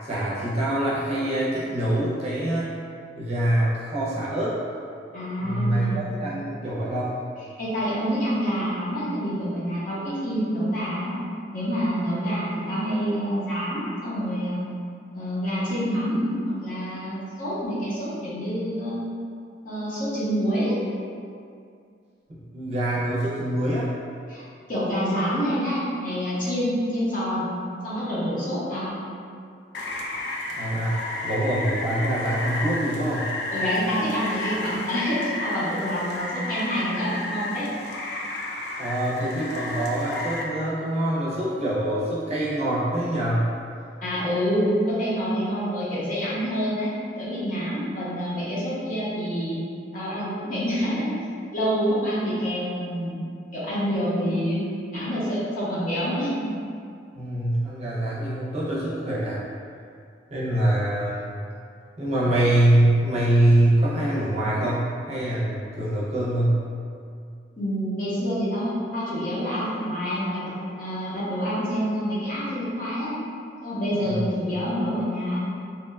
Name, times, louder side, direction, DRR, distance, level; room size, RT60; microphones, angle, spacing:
voice 1, 0.0-2.7 3.2-4.6 5.4-7.2 22.5-23.9 30.6-33.3 38.8-43.6 57.2-59.4 60.3-61.3 62.0-66.6 74.0-74.2, right 1 dB, 35° right, -7 dB, 0.5 m, -24 dB
voice 2, 5.1-6.0 7.6-11.1 11.5-14.6 15.1-19.0 19.6-20.8 24.3-24.4 24.7-27.5 27.8-28.9 33.5-37.7 44.0-49.6 49.9-51.1 51.5-53.2 53.5-54.6 54.9-56.5 67.6-70.5 70.8-73.2 73.6-75.5, equal, 50° left, -9 dB, 0.7 m, -27 dB
Rain, 29.7-40.4, left 2 dB, 65° left, 0.3 m, -32 dB
2.8 x 2.1 x 2.2 m, 2.4 s
head